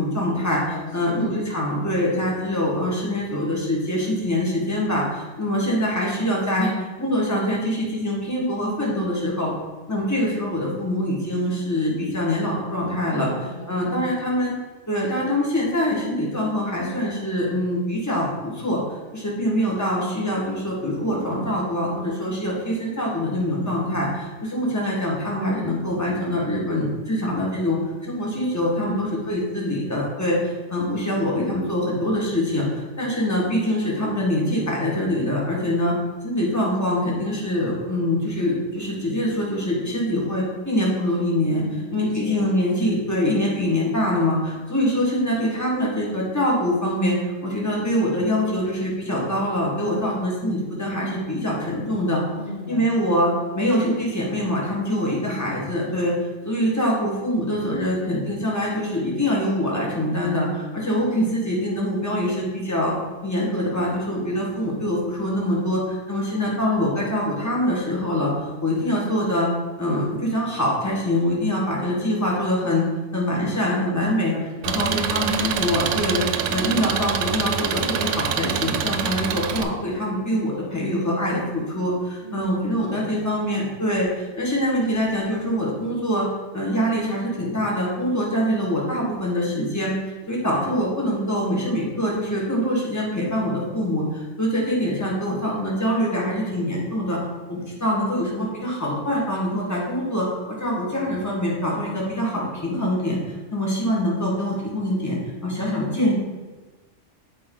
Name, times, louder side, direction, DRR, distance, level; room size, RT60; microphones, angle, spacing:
voice 1, 0.0-9.5 9.9-14.5 14.9-18.8 19.1-30.4 30.7-35.9 36.2-41.6 41.9-47.1 47.4-52.2 52.7-56.1 56.4-62.9 63.2-69.5 69.8-72.8 73.1-74.3 74.6-76.2 76.5-86.3 86.5-89.9 90.3-97.2 97.5-100.3 100.6-103.2 103.5-106.1, left 1 dB, 15° left, -4 dB, 1.6 m, -24 dB
voice 2, 0.7-1.4 13.1-14.1 28.7-29.3 41.5-42.4 52.3-52.8 74.0-74.8 82.2-82.5 82.9-83.2, left 2 dB, 80° left, -1 dB, 1.5 m, -37 dB
Engine, 74.6-79.6, right 7 dB, 85° right, 0.9 m, -25 dB
7.5 x 4.8 x 3.9 m, 1.2 s
omnidirectional pair, 1.2 m